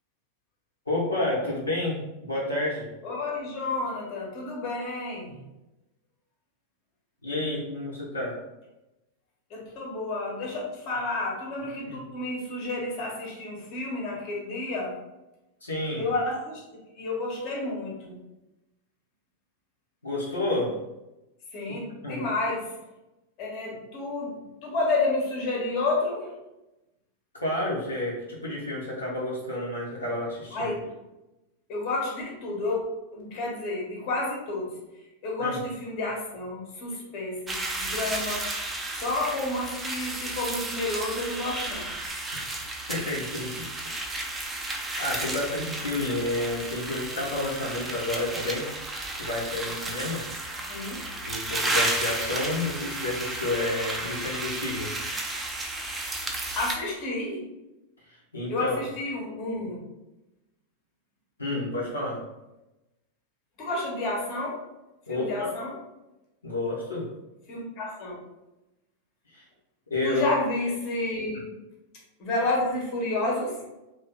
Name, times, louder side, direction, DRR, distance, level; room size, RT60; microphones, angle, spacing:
voice 1, 0.8-2.9 7.2-8.4 11.9-12.0 15.6-16.1 20.0-20.8 21.7-22.2 27.3-30.7 35.4-35.6 42.3-43.6 44.0-44.6 45.0-48.7 49.2-50.2 51.2-54.9 58.1-58.7 61.4-62.2 65.1-65.5 66.4-67.1 69.3-69.4 69.9-70.3, left 2 dB, 80° left, -6 dB, 1.0 m, -30 dB
voice 2, 3.0-5.3 9.5-14.9 16.0-16.6 17.0-18.2 21.5-22.7 23.4-24.3 24.6-26.3 30.5-30.9 31.7-32.8 33.1-34.7 35.2-38.4 39.0-41.9 50.7-51.0 56.5-57.4 58.5-59.8 63.6-64.6 65.1-65.7 67.5-68.2 70.0-71.4 72.2-73.5, left 2 dB, 40° left, -2 dB, 1.2 m, -30 dB
sound 1, 37.5-56.8, right 2 dB, 15° right, 0.6 m, -33 dB
3.0 x 2.9 x 3.6 m, 0.97 s
figure-of-eight pair, 90°, 0 cm